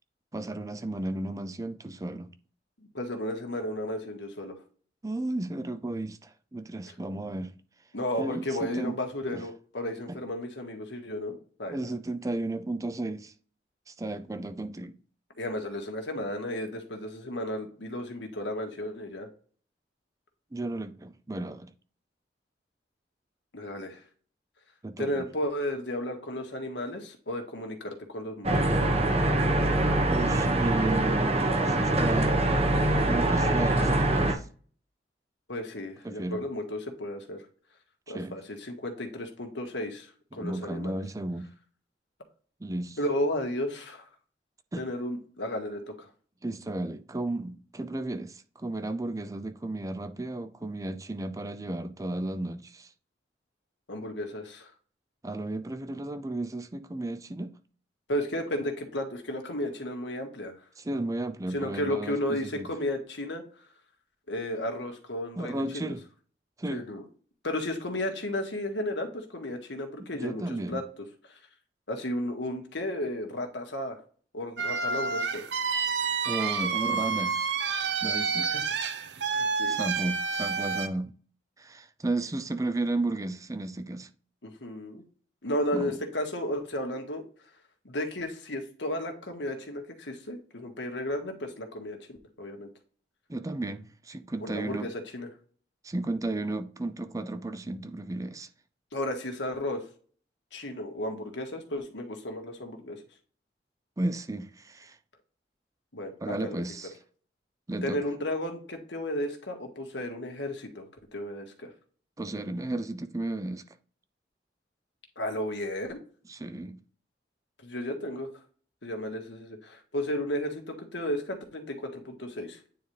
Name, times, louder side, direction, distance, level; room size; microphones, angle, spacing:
voice 1, 0.3-2.3 5.0-7.5 8.2-8.9 9.3-9.4 10.1-10.2 11.7-13.3 13.9-14.9 20.5-21.7 24.8-25.3 30.1-32.3 33.1-34.5 36.0-36.4 38.1-38.3 40.3-41.5 42.6-43.0 44.7-44.8 46.4-52.9 55.2-57.5 60.8-62.7 65.4-66.0 66.6-66.8 70.1-70.8 76.3-77.4 78.0-78.5 79.7-81.1 81.6-84.1 85.7-86.0 93.3-94.9 95.8-98.5 104.0-105.0 106.2-106.9 107.7-108.0 112.2-113.6 116.3-116.8, right 2 dB, 20° right, 0.4 m, -33 dB
voice 2, 2.8-4.6 6.9-7.0 7.9-11.9 15.4-19.3 23.5-24.0 25.0-28.9 35.5-37.4 38.1-41.0 43.0-44.1 44.8-46.1 53.9-54.7 58.1-60.5 61.5-63.4 64.3-66.0 66.7-67.0 67.4-70.8 71.2-71.4 71.9-74.0 74.3-75.4 78.5-78.6 79.3-79.8 84.4-85.0 85.4-87.2 87.9-92.7 94.4-95.3 98.9-99.8 100.5-103.0 105.9-106.6 107.8-110.9 111.1-111.7 115.2-116.0 117.6-118.3 118.8-122.6, left 1 dB, 90° left, 1.6 m, -33 dB
sound 1, 28.4-34.3, right 1 dB, 35° right, 1.0 m, -24 dB
sound 2, 74.6-80.9, right 5 dB, 80° right, 0.7 m, -29 dB
9.3 x 4.0 x 3.2 m
head